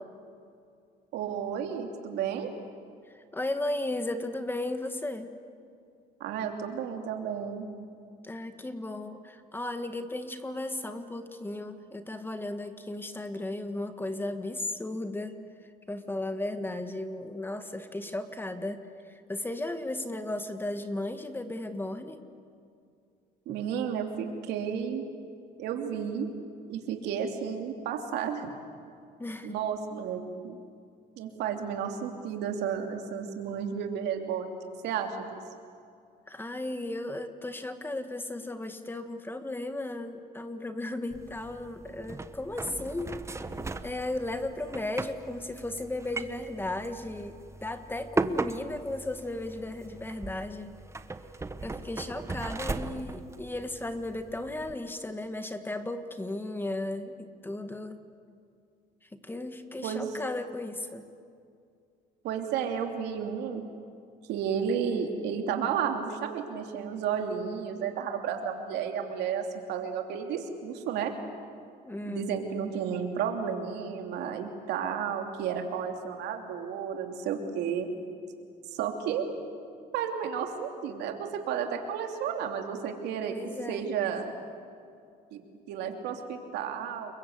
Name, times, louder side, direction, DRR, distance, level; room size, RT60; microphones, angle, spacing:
voice 1, 1.1-2.5 6.2-7.6 23.5-25.0 25.6-26.3 26.7-28.5 29.4-30.6 31.2-34.6 34.8-35.4 59.8-60.2 62.2-63.6 64.3-71.1 72.0-77.9 78.7-79.3 79.9-83.4 83.7-84.3 85.3-85.4 85.7-87.1, right 7 dB, 85° right, 4 dB, 3.0 m, -32 dB
voice 2, 3.2-5.3 8.2-15.4 15.9-18.8 19.3-22.2 23.5-23.6 29.2-29.6 36.3-43.2 43.8-50.7 51.6-58.0 59.1-61.0 71.9-72.3 83.3-83.9, left 2 dB, 10° left, 8 dB, 1.7 m, -35 dB
sound 1, 41.1-54.7, right 3 dB, 15° right, 1.1 m, -38 dB
29.5 x 23.0 x 8.1 m, 2.4 s
cardioid pair, 110°, 17 cm